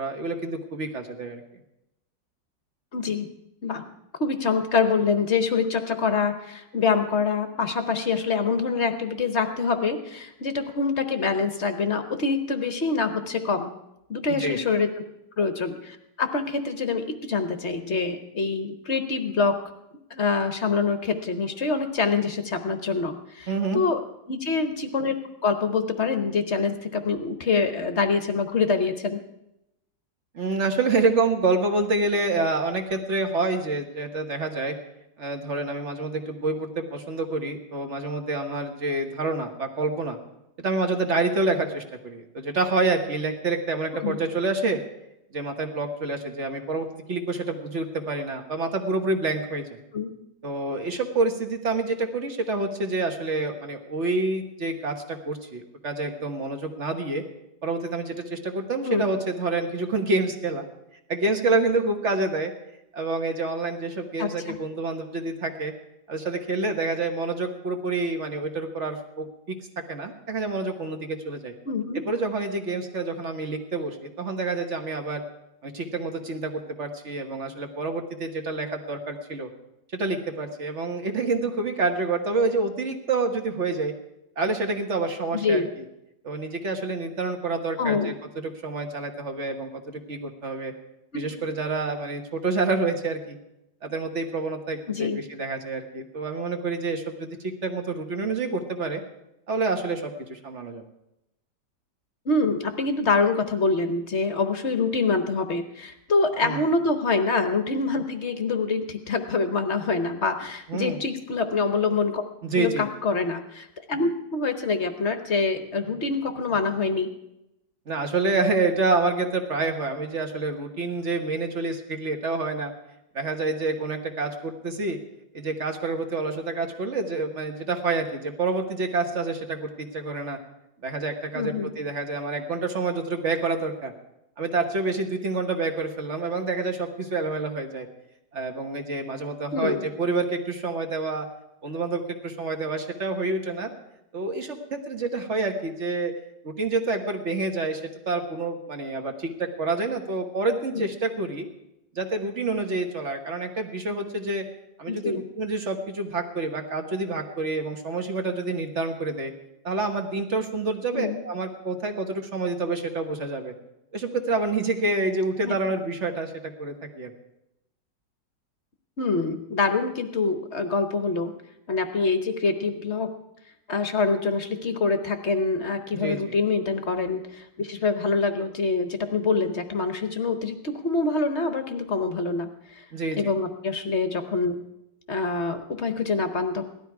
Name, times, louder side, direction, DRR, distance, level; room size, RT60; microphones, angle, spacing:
voice 1, 0.0-1.4 14.3-14.6 23.5-23.8 30.3-34.7 35.2-40.2 40.6-44.8 45.3-49.7 50.4-57.2 57.6-60.7 61.1-62.5 62.9-65.7 66.1-69.6 69.9-71.5 71.9-75.2 75.6-79.5 79.9-83.9 84.4-85.8 86.2-88.1 88.4-90.7 91.1-93.4 93.8-99.0 99.5-100.8 106.4-106.6 110.7-111.0 112.4-112.9 117.9-122.7 123.1-125.0 125.3-130.4 130.8-133.9 134.4-137.9 138.3-141.3 141.6-143.7 144.1-146.1 146.4-151.5 151.9-154.4 154.8-159.3 159.6-163.5 163.9-167.1 176.0-176.3 182.9-183.3, right 3 dB, 45° right, 5 dB, 1.5 m, -28 dB
voice 2, 2.9-3.3 3.6-3.8 4.2-13.7 14.1-14.9 15.4-19.6 20.1-24.0 24.3-25.2 25.4-29.2 43.9-44.2 49.9-50.1 58.9-59.0 64.2-64.6 71.7-72.0 85.3-85.7 87.8-88.1 94.9-95.2 102.3-112.2 112.5-117.1 131.3-131.7 139.5-139.8 150.7-150.8 154.9-155.2 160.9-161.2 165.4-165.5 169.0-171.3 171.7-173.1 173.7-182.9 183.1-184.6 185.1-186.7, left 4 dB, 50° left, 8 dB, 1.0 m, -25 dB
17.0 x 12.5 x 4.7 m, 0.87 s
omnidirectional pair, 1.9 m